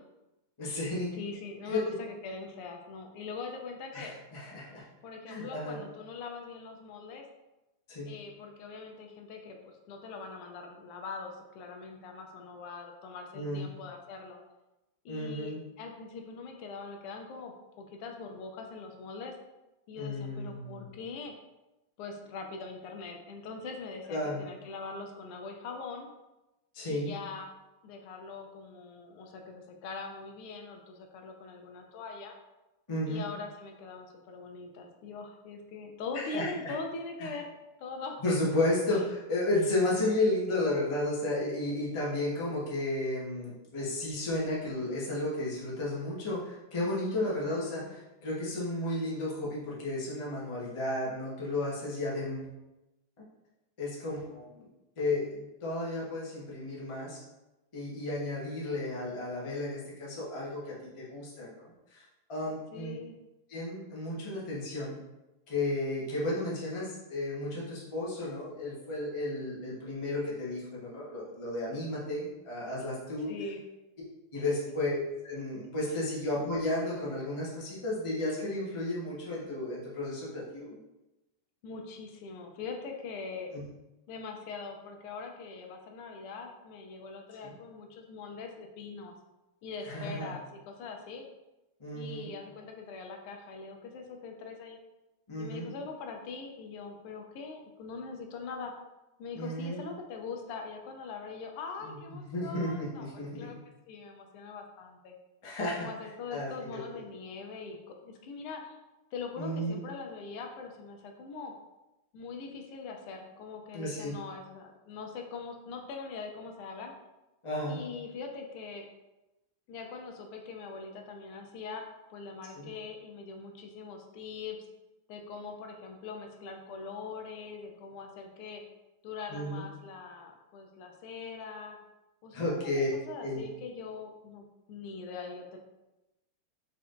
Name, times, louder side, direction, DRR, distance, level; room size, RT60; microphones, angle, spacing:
voice 1, 0.6-1.1 1.7-2.0 3.9-4.8 5.3-5.8 7.9-8.1 13.3-13.7 15.1-15.6 20.0-20.8 24.1-24.4 26.7-27.1 32.9-33.3 36.3-36.7 37.2-37.3 38.2-52.4 53.8-54.6 55.0-57.2 57.7-62.0 62.3-62.9 63.5-65.0 65.5-73.3 74.3-80.8 83.5-83.6 87.4-87.5 89.8-90.4 91.8-92.3 95.3-95.7 99.3-99.8 101.8-103.5 105.4-105.9 106.3-106.8 109.4-109.8 113.7-114.1 117.4-117.8 122.5-122.7 129.3-129.6 132.3-132.9 133.2-133.4, left 1 dB, 25° left, -6 dB, 0.6 m, -33 dB
voice 2, 1.1-4.1 5.0-7.3 8.0-14.4 15.0-19.3 19.9-21.3 22.0-26.1 26.8-27.5 27.8-32.3 33.1-37.5 37.8-38.2 38.9-39.0 46.8-48.1 62.7-63.2 73.3-73.6 74.3-74.4 75.9-76.0 81.6-83.5 84.1-89.1 89.6-91.3 91.9-94.8 95.4-98.7 99.2-103.1 103.3-103.6 103.9-105.2 105.8-108.8 109.1-111.5 112.1-116.9 117.7-118.8 119.7-121.8 122.1-124.6 125.1-128.6 129.0-131.8 132.2-135.6, left 4 dB, 90° left, 3 dB, 1.6 m, -42 dB
4.5 x 4.2 x 2.5 m, 1.0 s
omnidirectional pair, 2.4 m